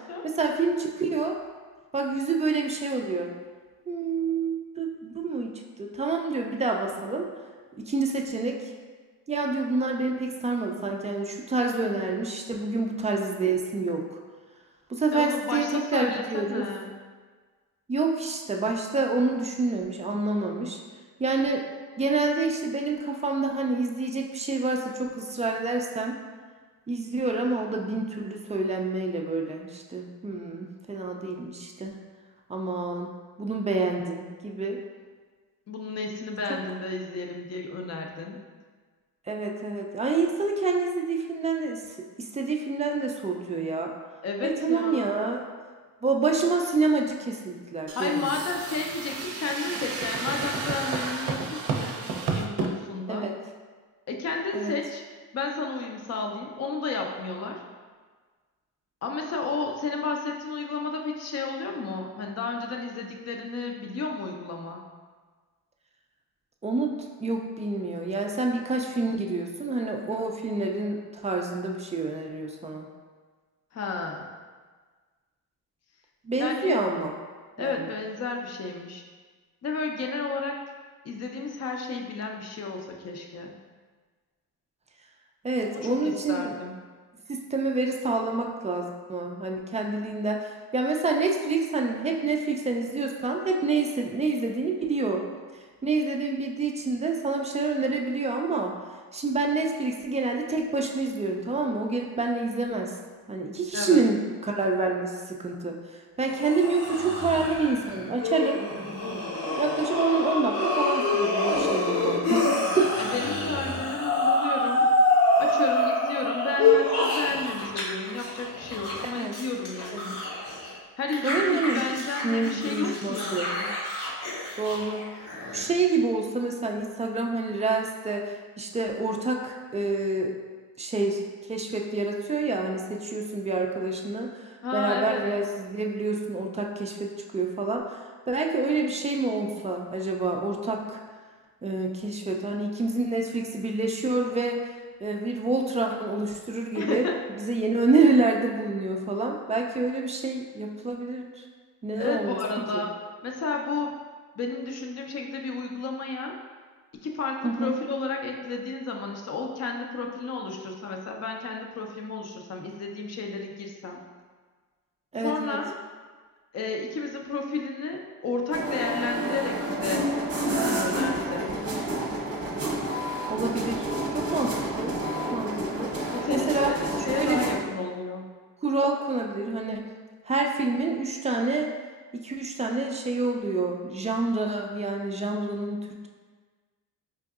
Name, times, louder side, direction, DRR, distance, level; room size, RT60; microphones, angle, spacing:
voice 1, 0.2-1.4 1.9-3.3 3.9-7.3 7.8-8.7 9.3-14.2 14.9-16.6 17.9-20.8 21.2-21.6 22.0-26.2 26.9-32.0 32.5-33.1 33.4-34.8 39.3-43.9 44.4-45.4 46.0-48.3 53.1-53.3 54.5-54.7 66.6-66.9 67.2-72.9 76.2-77.1 77.6-77.9 85.4-86.5 87.3-95.2 95.8-98.7 99.1-102.9 103.3-105.8 106.2-108.6 109.6-112.5 112.8-112.9 119.0-119.3 119.9-120.0 121.2-121.8 122.2-123.5 124.6-125.1 125.5-130.3 130.8-131.2 131.5-138.0 138.3-141.0 141.6-144.6 145.0-147.1 147.4-151.4 151.8-152.4 152.7-152.8 157.4-157.8 165.1-165.6 173.3-173.9 174.1-174.9 175.3-176.7 177.1-177.5 178.6-179.9 180.2-181.7 182.1-186.1, right 3 dB, 20° right, 2 dB, 0.3 m, -27 dB
voice 2, 15.1-16.9 35.7-38.4 44.2-45.1 47.9-52.0 52.3-53.3 54.1-55.0 55.3-57.6 59.0-64.8 73.7-74.3 76.4-76.8 77.6-79.0 79.6-80.6 81.0-83.5 85.6-86.8 103.7-104.0 113.0-114.9 115.4-120.2 121.0-123.7 134.6-135.4 146.7-147.2 152.0-153.0 153.2-154.0 154.4-156.4 157.0-164.0 165.2-165.8 166.5-170.1 170.5-171.5 176.1-178.3, left 4 dB, 40° left, 2 dB, 0.6 m, -32 dB
sound 1, 47.9-52.7, right 4 dB, 60° right, 0.6 m, -31 dB
sound 2, 106.3-117.8 118.1-120.7 121.1-125.6, left 2 dB, 70° left, 1.2 m, -26 dB
sound 3, 168.5-177.6, right 1 dB, 35° right, 0.9 m, -29 dB
4.6 x 2.6 x 2.4 m, 1.4 s
cardioid pair, 75°, 40 cm